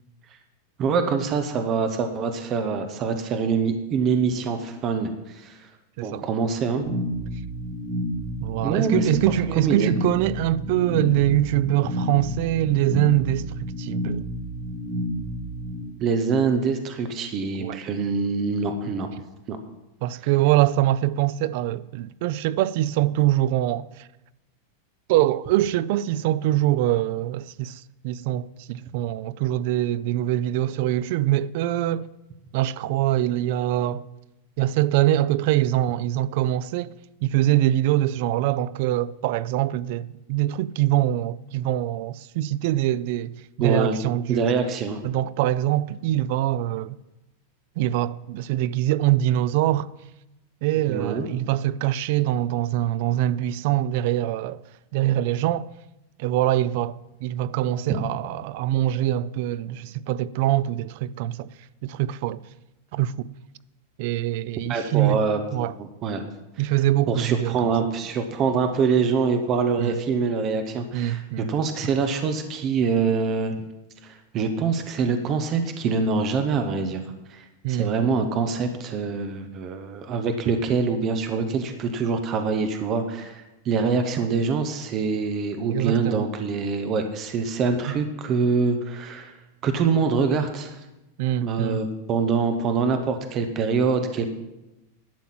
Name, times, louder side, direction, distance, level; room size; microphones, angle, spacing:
voice 1, 0.8-5.7 6.0-6.9 8.6-9.1 9.6-9.9 16.0-19.1 19.5-19.6 43.6-44.0 44.3-45.0 50.9-51.2 64.7-66.3 67.1-73.6 74.0-77.0 77.3-89.4 89.6-90.8 91.4-94.3, right 5 dB, 25° right, 0.7 m, -25 dB
sound 1, 6.8-15.8, equal, 5° right, 2.9 m, -30 dB
voice 2, 8.4-14.3 17.6-17.8 20.0-24.1 25.1-32.1 32.5-34.0 34.6-36.9 37.2-44.5 45.0-47.0 47.8-49.9 50.6-54.6 54.9-55.7 56.2-61.5 61.8-62.4 62.9-63.3 64.0-65.2 65.5-65.7 66.6-67.5 69.8-70.0 70.9-71.5 77.6-77.9 85.7-86.2 91.2-91.8, right 13 dB, 40° right, 0.3 m, -24 dB
11.5 x 5.8 x 7.5 m
supercardioid pair, 180°, 0 cm